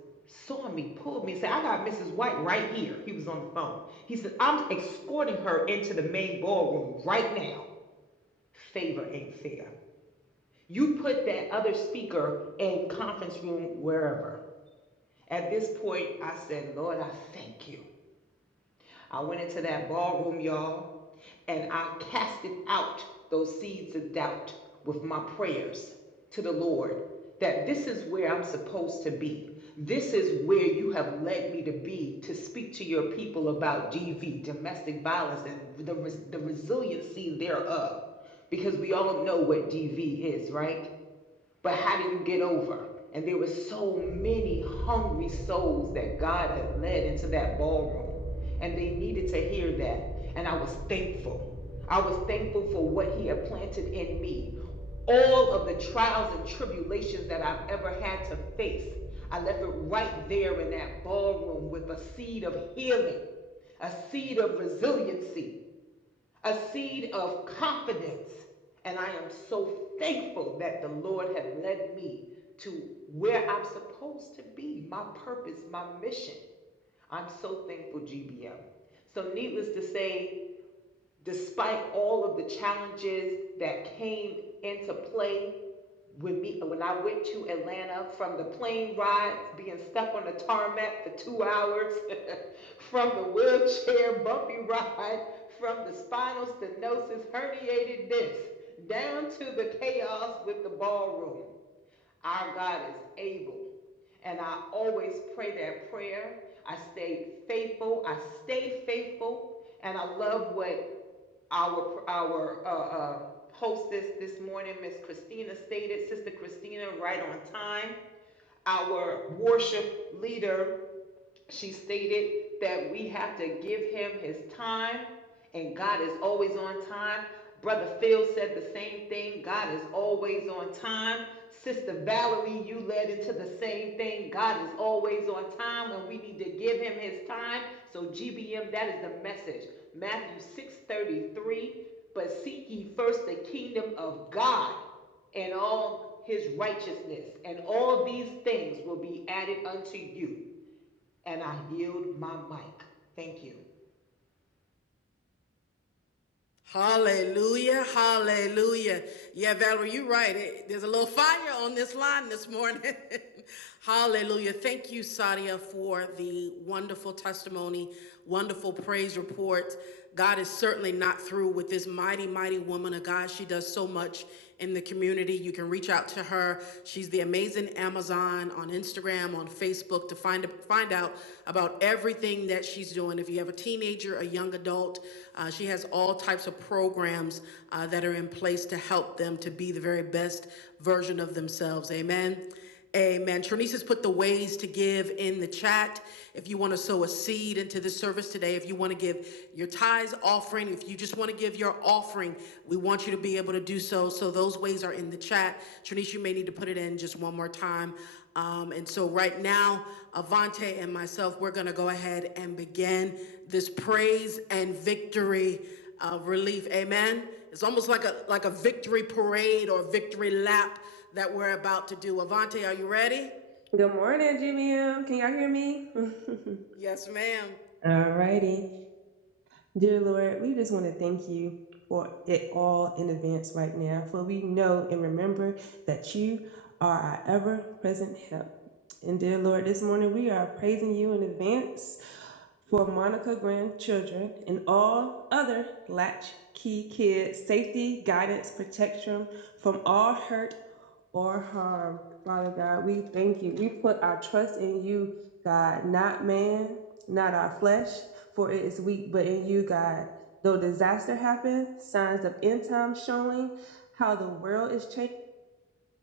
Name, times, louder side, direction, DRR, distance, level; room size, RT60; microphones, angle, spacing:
voice 1, 0.3-7.6 8.5-9.7 10.7-12.3 12.6-14.4 15.3-17.8 18.9-20.9 21.2-23.1 23.3-24.5 24.8-25.9 26.3-27.0 27.4-38.0 38.3-40.8 41.6-42.9 43.1-48.1 48.6-51.4 51.9-54.7 55.1-58.8 59.3-63.2 63.8-65.5 66.4-68.2 68.8-69.7 70.0-72.2 72.6-73.7 74.0-76.4 77.1-78.6 79.1-80.3 81.3-83.3 83.6-84.4 84.6-85.5 86.1-90.9 91.3-95.2 95.6-98.3 98.8-101.4 102.2-103.6 104.2-105.1 105.4-106.4 106.6-107.2 107.5-108.2 108.5-109.4 109.8-110.8 111.5-113.3 113.5-117.9 118.7-119.8 120.1-120.7 121.5-122.3 122.6-125.1 125.5-127.2 127.6-131.2 131.6-137.6 137.9-139.6 139.9-141.7 142.1-144.8 145.3-146.0 146.3-150.3 151.3-152.7 153.2-153.5, equal, 5° left, 1 dB, 0.9 m, -31 dB
sound 1, 44.0-62.9, right 1 dB, 25° right, 1.5 m, -37 dB
voice 2, 156.7-163.2 163.5-217.2 217.5-220.7 221.1-223.3 226.8-227.6, left 6 dB, 55° left, 14 dB, 0.3 m, -29 dB
voice 3, 223.7-226.6 227.8-228.6 229.5-231.5 231.9-238.4 239.0-250.5 251.1-252.0 252.3-255.1 255.4-256.8 257.1-260.1 260.4-265.1, right 6 dB, 70° right, 9 dB, 0.3 m, -28 dB
5.3 x 5.3 x 6.0 m, 1.2 s
head